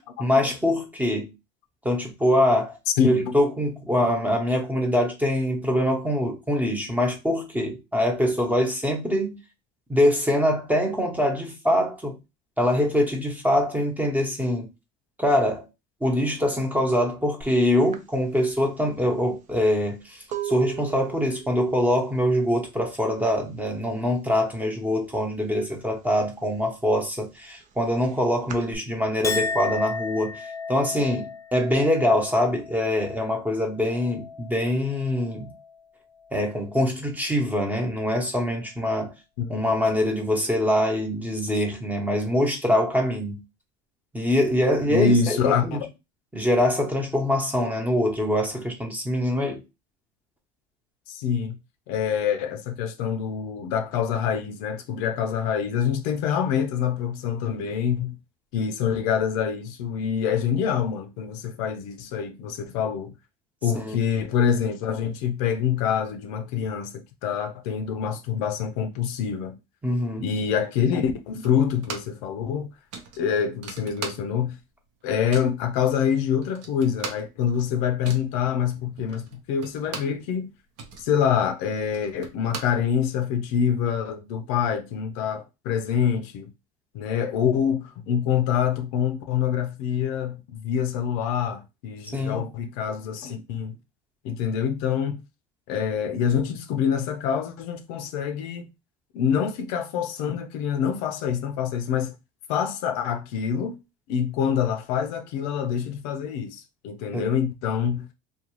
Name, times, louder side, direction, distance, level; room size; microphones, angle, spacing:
voice 1, 0.2-1.3 1.8-2.8 3.0-9.4 9.9-12.1 12.6-14.7 15.2-15.7 16.0-35.5 36.3-39.1 39.5-43.4 44.1-45.8 46.3-49.6 63.7-64.0 69.8-70.2 92.1-92.4 107.1-107.3, left 1 dB, 10° right, 0.9 m, -24 dB
voice 2, 3.0-3.3 39.4-39.8 44.9-45.6 51.1-51.6 51.9-58.2 58.5-63.1 63.6-66.9 67.2-69.6 70.2-72.7 73.2-74.6 75.0-80.5 81.0-86.5 86.9-93.8 94.2-95.2 95.7-98.7 99.1-102.1 102.5-103.8 104.1-108.1, left 7 dB, 75° left, 0.5 m, -26 dB
sound 1, 17.4-17.6 17.9-23.6 23.9-24.4 24.7-25.8 26.2-28.8, right 11 dB, 40° right, 0.6 m, -39 dB
Chink clink, 29.2-35.8 36.2-36.8, left 4 dB, 15° left, 0.3 m, -35 dB
sound 2, 71.4-72.3 72.5-72.6 72.9-74.6 74.9-75.6 76.1-76.2 76.4-80.2 80.6-83.3, right 5 dB, 70° right, 0.8 m, -39 dB
2.4 x 2.4 x 3.0 m
supercardioid pair, 105°, 19 cm